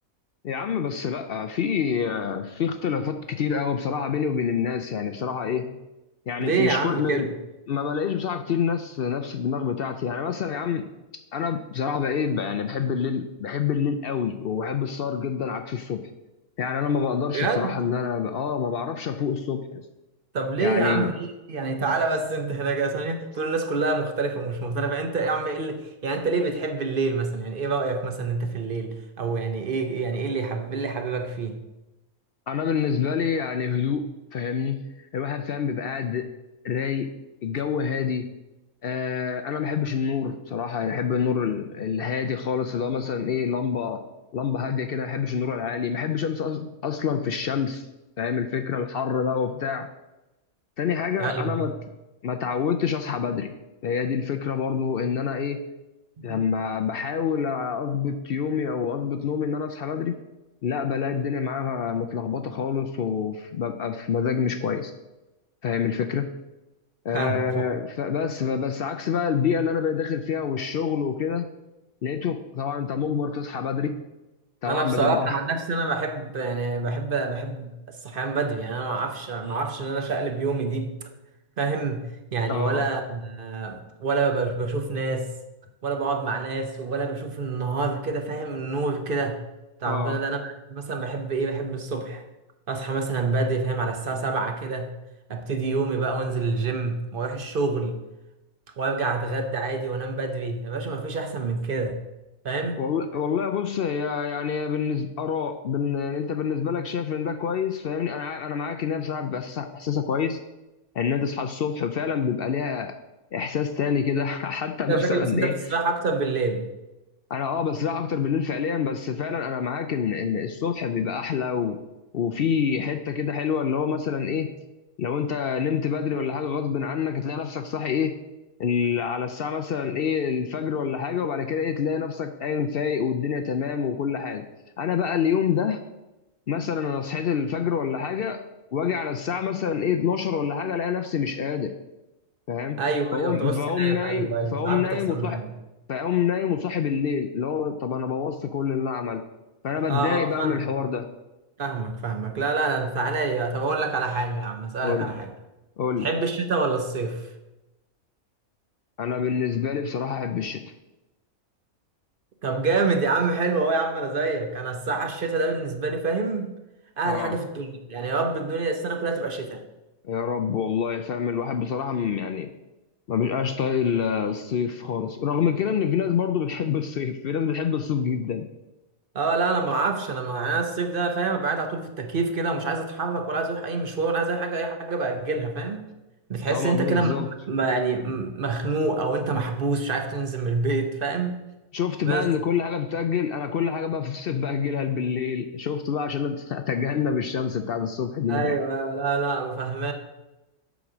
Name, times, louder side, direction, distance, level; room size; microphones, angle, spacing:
voice 1, 0.4-5.8 6.3-7.3 7.7-10.9 11.3-16.0 16.6-19.8 20.6-21.1 32.5-34.0 34.3-34.8 35.1-36.3 36.6-37.1 37.4-38.3 38.8-44.0 44.3-47.9 48.2-49.9 50.8-51.7 52.2-53.5 53.8-55.6 56.2-60.1 60.6-64.9 65.6-66.3 67.0-71.5 72.0-73.9 74.6-75.4 82.5-82.8 89.8-90.2 102.8-110.4 110.9-112.9 113.3-115.6 117.3-121.8 122.1-124.5 125.0-128.1 128.6-134.5 134.8-135.8 136.5-138.4 138.7-141.7 142.5-142.8 143.1-145.4 145.9-149.2 149.6-151.1 154.8-155.1 155.8-156.1 159.0-160.6 167.0-167.4 170.0-172.5 173.1-178.5 186.5-187.3 191.7-198.6, left 7 dB, 65° left, 0.6 m, -27 dB
voice 2, 6.4-7.3 17.3-17.7 20.3-31.6 51.2-51.7 56.2-56.4 67.1-67.7 74.7-80.9 81.6-82.0 82.3-85.3 85.8-89.4 89.8-92.2 92.7-94.9 95.3-98.0 98.8-102.0 102.4-102.8 114.9-116.6 142.8-145.5 149.9-150.6 151.6-155.3 156.0-157.3 162.4-166.5 167.0-169.6 179.1-185.9 186.3-187.2 187.5-191.4 192.0-192.3 198.3-199.9, right 3 dB, 45° right, 0.9 m, -27 dB
7.2 x 5.0 x 6.0 m
omnidirectional pair, 1.5 m